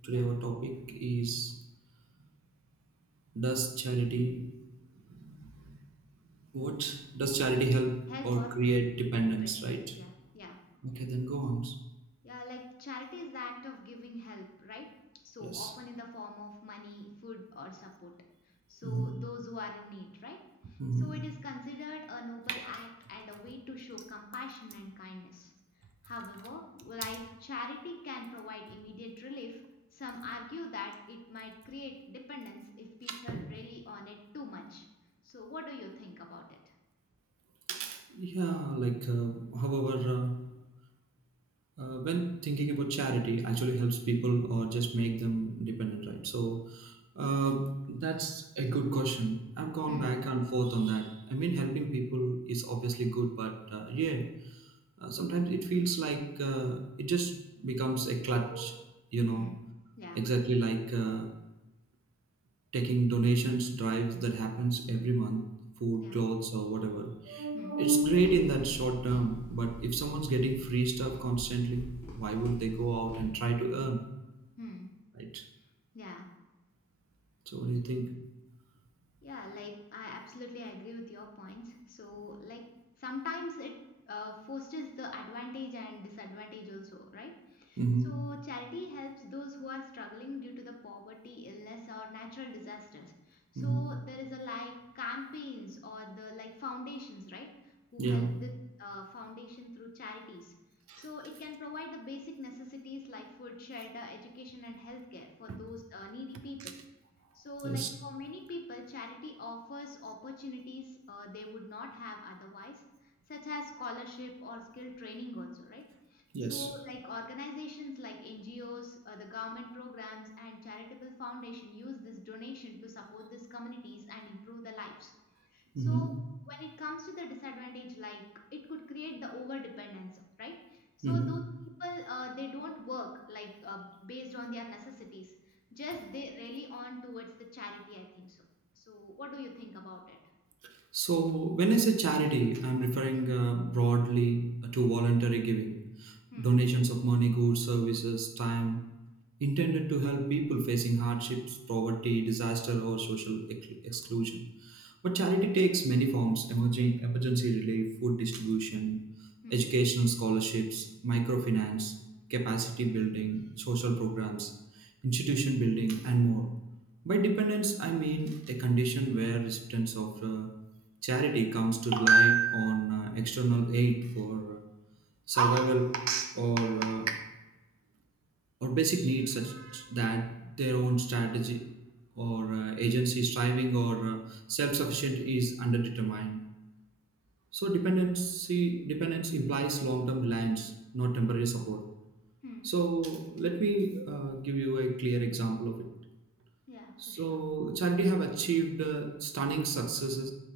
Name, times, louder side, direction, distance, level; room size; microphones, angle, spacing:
voice 1, 0.0-1.5 3.3-4.6 5.1-5.4 5.6-5.8 6.5-10.0 10.8-11.8 15.4-15.7 18.8-19.2 20.8-21.2 22.5-22.6 33.1-33.4 37.7-40.5 41.8-54.3 55.0-57.4 57.6-58.8 59.1-59.5 60.1-61.3 62.7-65.5 65.8-74.0 75.2-75.5 77.5-78.2 82.2-82.3 87.8-88.2 93.6-93.9 98.0-98.3 100.9-101.1 105.5-105.6 107.6-107.9 116.3-116.7 125.7-126.2 131.0-131.4 140.9-148.8 149.4-159.0 159.5-161.9 162.3-164.5 164.8-166.5 167.0-170.5 171.0-174.6 175.3-177.3 178.6-181.7 182.2-186.4 187.5-191.8 192.6-195.9 197.0-200.3, right 3 dB, 70° right, 0.4 m, -30 dB
voice 2, 8.1-8.8 9.4-10.6 12.2-14.9 15.2-18.1 18.7-20.4 20.7-25.5 26.0-29.6 29.9-34.9 35.2-36.6 49.9-50.2 59.3-59.6 60.0-60.2 66.0-66.2 67.5-67.8 74.6-74.9 75.9-76.3 77.9-78.1 79.2-82.6 83.0-83.8 84.1-87.8 88.0-97.6 97.9-98.5 98.8-100.5 100.9-106.8 107.3-112.8 113.3-115.9 116.1-116.2 116.5-125.1 125.5-126.1 126.5-128.2 128.5-130.1 130.4-131.4 131.8-135.3 135.7-138.4 138.7-140.2 146.3-146.6 159.4-159.7 192.4-192.7 196.7-197.4, left 2 dB, 40° left, 0.4 m, -44 dB
sound 1, 68.0-73.3, left 1 dB, 10° left, 0.8 m, -45 dB
2.9 x 2.8 x 3.8 m
head